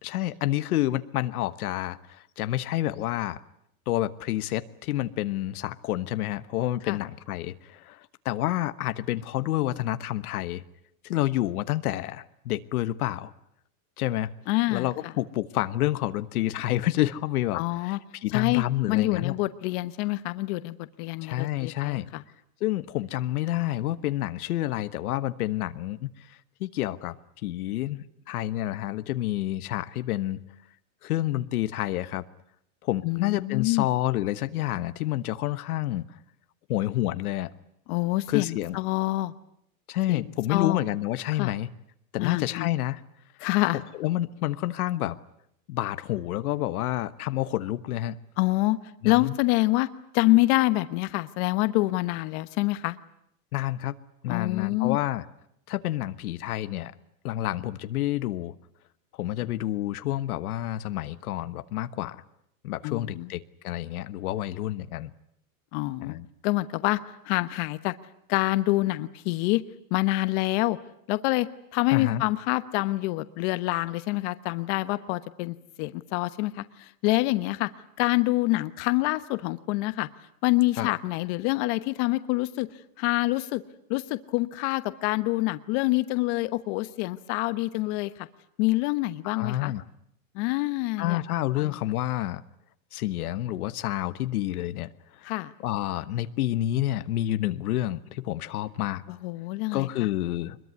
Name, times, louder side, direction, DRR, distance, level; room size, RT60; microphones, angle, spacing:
voice 1, 0.0-3.4 3.9-10.6 11.0-13.3 14.0-14.3 14.7-19.3 21.2-22.1 22.6-27.2 27.4-30.4 31.0-32.2 32.8-36.0 36.7-37.5 38.3-38.8 39.9-41.7 42.1-43.0 43.9-45.2 45.7-48.2 49.0-49.3 53.5-53.9 54.2-55.2 55.7-56.9 57.2-58.5 59.1-62.2 62.6-65.1 66.0-66.3 71.9-72.2 80.8-80.9 89.2-89.8 91.0-92.4 92.9-95.2 95.6-99.0 99.7-100.6, left 14 dB, 90° left, 12 dB, 1.3 m, -29 dB
voice 2, 14.5-14.9 17.5-18.0 18.3-22.2 33.0-33.9 37.9-39.3 40.1-40.8 41.3-41.6 42.2-42.7 43.4-43.8 48.4-48.8 49.0-49.9 50.1-53.0 54.3-55.0 62.8-63.3 65.7-66.2 66.4-67.0 67.2-67.9 68.3-69.6 69.9-70.8 71.1-77.7 78.0-80.1 80.4-82.7 83.0-83.6 83.9-88.3 88.6-89.7 90.3-91.2 91.6-91.7 95.2-95.5 99.1-99.9, left 20 dB, 50° left, 13 dB, 1.1 m, -26 dB
23.0 x 22.0 x 9.6 m, 0.74 s
supercardioid pair, 150°, 43 cm